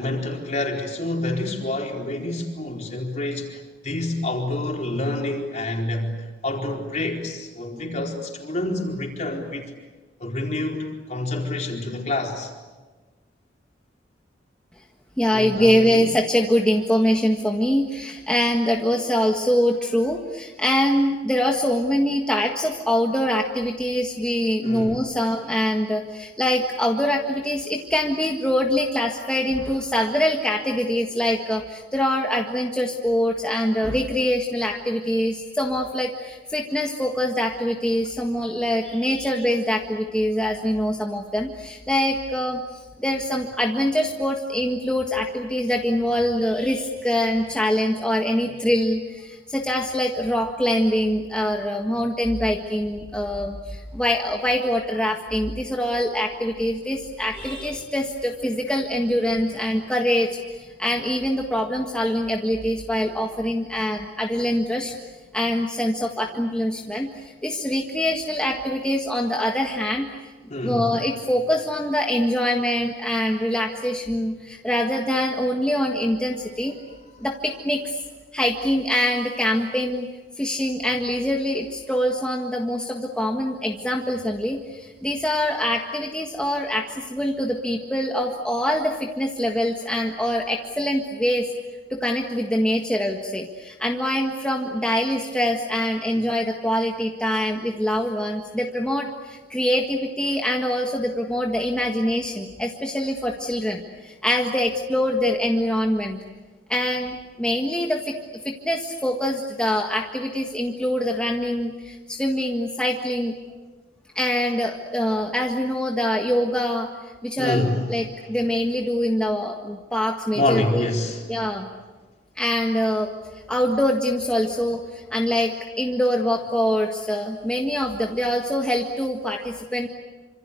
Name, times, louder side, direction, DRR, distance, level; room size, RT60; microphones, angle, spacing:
voice 1, 0.0-9.7 10.2-12.5 15.3-16.1 24.6-25.0 70.5-71.0 96.1-96.2 115.4-115.5 117.4-118.3 120.3-121.3, left 2 dB, 40° left, 1 dB, 4.4 m, -27 dB
voice 2, 15.2-60.3 60.6-64.9 65.3-70.1 70.6-76.8 77.2-78.0 78.3-80.1 80.4-91.5 91.9-106.2 106.7-108.1 108.4-113.3 114.1-117.6 117.9-120.9 121.3-121.7 122.4-129.9, equal, 5° left, 0 dB, 1.7 m, -24 dB
27.0 x 26.5 x 8.3 m, 1.3 s
head